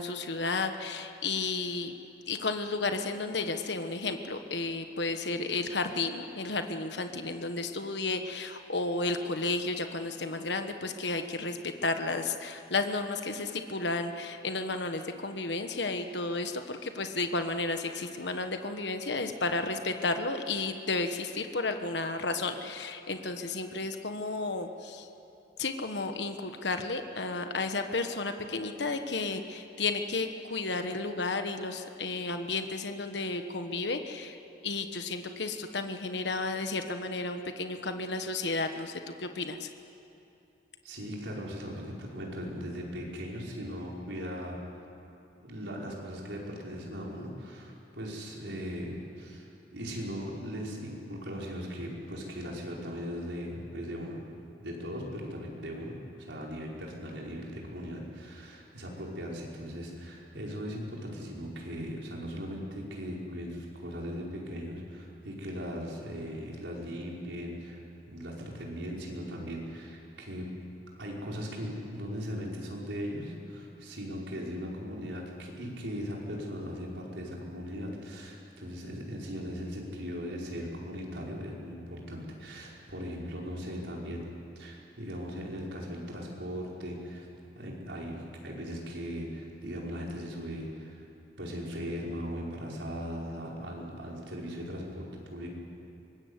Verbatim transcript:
su ciudad y, y con los lugares en donde ella esté. Un ejemplo, eh, puede ser el jardín, el jardín infantil en donde estudie, o el colegio ya cuando esté más grande, pues que hay que respetar las, las normas que se estipulan en los manuales de convivencia y todo esto, porque pues de igual manera si existe un manual de convivencia es para respetarlo y debe existir por alguna razón. Entonces siempre es como, sí, como inculcarle a, a esa persona pequeñita de que tiene que cuidar el lugar y los eh, ambientes en donde convive. Y yo siento que esto también genera de cierta manera un pequeño cambio en la sociedad. No sé, ¿tú qué opinas? Sí, claro, sí, lo que te cuento desde pequeño, si no cuida la- las cosas que le pertenecen a uno, pues, eh, y si uno les inculca a los hijos que, pues, que la ciudad también es de, es de uno, de todos, pero también de uno, o sea, a nivel personal y a nivel de comunidad, es apropiarse. Entonces, eso es importantísimo que, o sea, no solamente que cuiden sus cosas desde pequeños y que las, eh, las limpien, las traten bien, sino también que hay cosas que no necesariamente son de ellos, sino que es de una comunidad que- y que esa persona hace parte de esa comunidad. Entonces, es- enseñarles el sentido de ser comunitario es muy importante. Por ejemplo, no sé, también, digamos, en el caso del transporte, hay, hay, hay veces que, digamos, la gente se sube pues enferma o embarazada al, al servicio de transporte público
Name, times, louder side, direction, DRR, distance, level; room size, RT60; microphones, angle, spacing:
voice 1, 0.0-1.9 2.3-25.1 25.6-34.4 34.6-39.7, left 3 dB, 75° left, 7 dB, 1.3 m, -32 dB
voice 2, 40.8-44.6 45.4-54.2 54.6-67.8 68.1-70.4 71.0-84.2 84.5-87.3 87.5-91.0 91.4-95.5, equal, 85° right, -2 dB, 5.2 m, -39 dB
24.0 x 20.0 x 8.2 m, 2.9 s
head